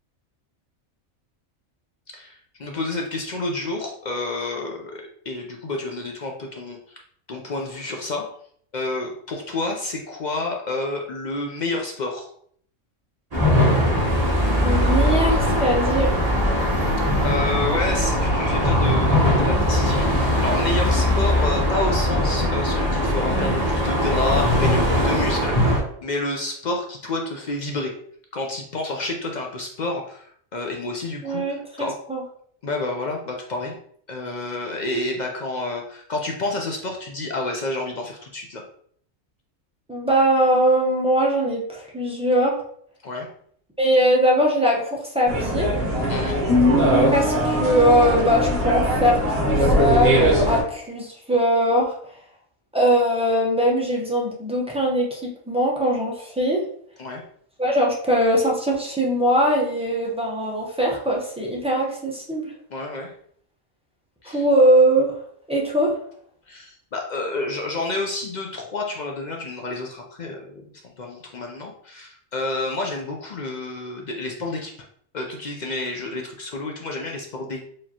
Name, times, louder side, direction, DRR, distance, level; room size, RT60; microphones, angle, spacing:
voice 1, 2.1-7.0 7.3-8.3 8.7-12.3 16.7-16.9 17.2-27.9 28.3-32.0 32.6-33.8 34.1-38.6 43.0-43.3 46.1-46.4 57.0-57.2 62.7-63.1 64.2-64.4 66.5-70.6 71.0-74.7 75.1-77.6, left 2 dB, 75° left, 1 dB, 0.4 m, -29 dB
sound 1, 13.3-25.8, left 1 dB, 30° right, 1.3 m, -20 dB
voice 2, 14.6-16.1 31.2-32.2 39.9-42.5 43.8-45.7 47.1-51.9 52.7-56.6 57.6-62.5 64.3-65.1 65.5-65.9, equal, 5° right, -4 dB, 0.6 m, -21 dB
sound 2, 45.3-50.6, equal, 50° right, 1.3 m, -20 dB
4.7 x 2.9 x 2.8 m, 0.63 s
omnidirectional pair, 1.4 m